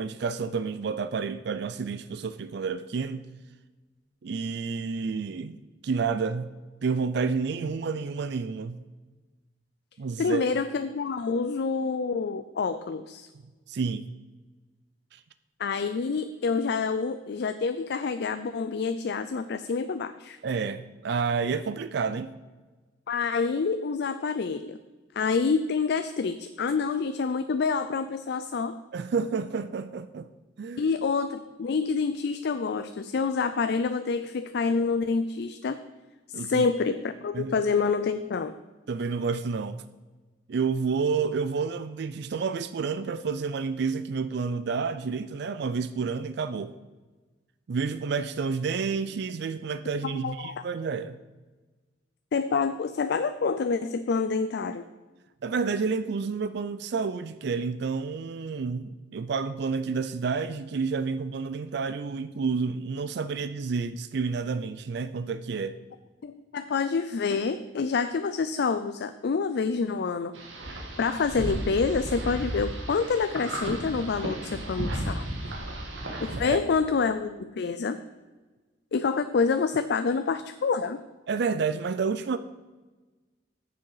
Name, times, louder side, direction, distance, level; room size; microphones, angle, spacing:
voice 1, 0.0-3.2 4.2-6.4 6.8-8.8 10.0-10.5 13.7-14.1 15.1-15.2 20.4-22.3 28.9-30.3 30.6-30.9 36.3-36.7 37.3-37.5 38.9-39.8 40.5-46.7 47.7-51.2 55.4-65.8 76.3-76.6 81.3-82.4, right 5 dB, 60° right, 0.4 m, -30 dB
voice 2, 10.2-13.3 15.6-20.4 23.1-24.8 25.2-28.8 30.8-35.8 36.3-38.6 50.1-50.6 52.3-54.8 66.2-70.3 71.0-75.3 76.2-78.0 78.9-81.0, left 5 dB, 60° left, 0.4 m, -27 dB
sound 1, 70.3-76.4, right 1 dB, 85° right, 1.9 m, -34 dB
9.6 x 7.1 x 4.7 m
head